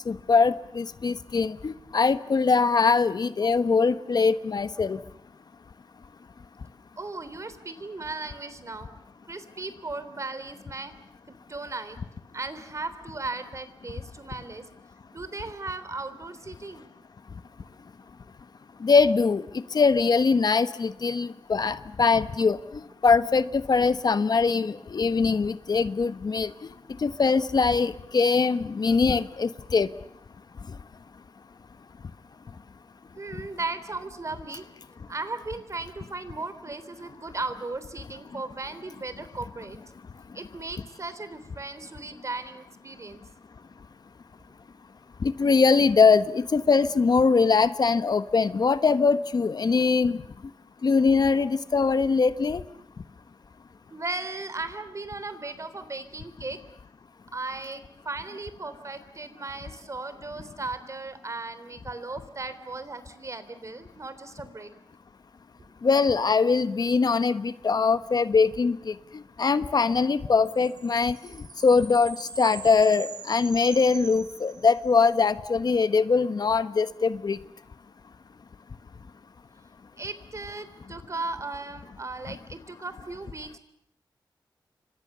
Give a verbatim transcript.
super crispy skin. I could have eat a whole plate myself. Oh, you are speaking my language now. Crispy pork belly is my kryptonite. I'll have to add that place to my list. Do they have outdoor seating? They do. It's a really nice little pa- patio, perfect for a summer eve- evening with a good meal. It feels like a mini escape. Hmm, that sounds lovely. I have been trying to find more places with good outdoor seating for when the weather cooperates. It makes such a difference to the dining experience. It really does. It feels more relaxed and open. What about you? Any culinary discovery lately? Well, I have been on a bit of a baking kick. I finally perfected my sourdough starter and make a loaf that was actually edible, not just a brick. Well, I will be on a bit of a baking kick. I am finally perfect my sourdough starter and made a loaf that was actually edible, not just a brick. It uh, took a um, uh, like it took a few weeks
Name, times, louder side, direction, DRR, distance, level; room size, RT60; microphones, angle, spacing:
voice 1, 0.1-5.0 18.8-22.6 23.0-26.5 27.0-29.9 45.2-50.2 50.8-52.6 65.8-68.9 69.4-71.2 71.6-77.4, left 4 dB, 55° left, 12 dB, 1.2 m, -22 dB
voice 2, 7.0-8.9 9.3-10.9 11.3-12.0 12.3-14.6 15.1-16.9 33.2-34.7 35.1-39.8 40.3-43.2 53.9-56.6 57.3-64.7 69.4-69.5 80.0-83.6, right 3 dB, 40° right, 12 dB, 3.4 m, -36 dB
sound 1, 70.5-75.1, right 4 dB, 60° right, 3.9 m, -42 dB
29.5 x 25.5 x 6.9 m, 0.76 s
wide cardioid pair, 80°, 8 cm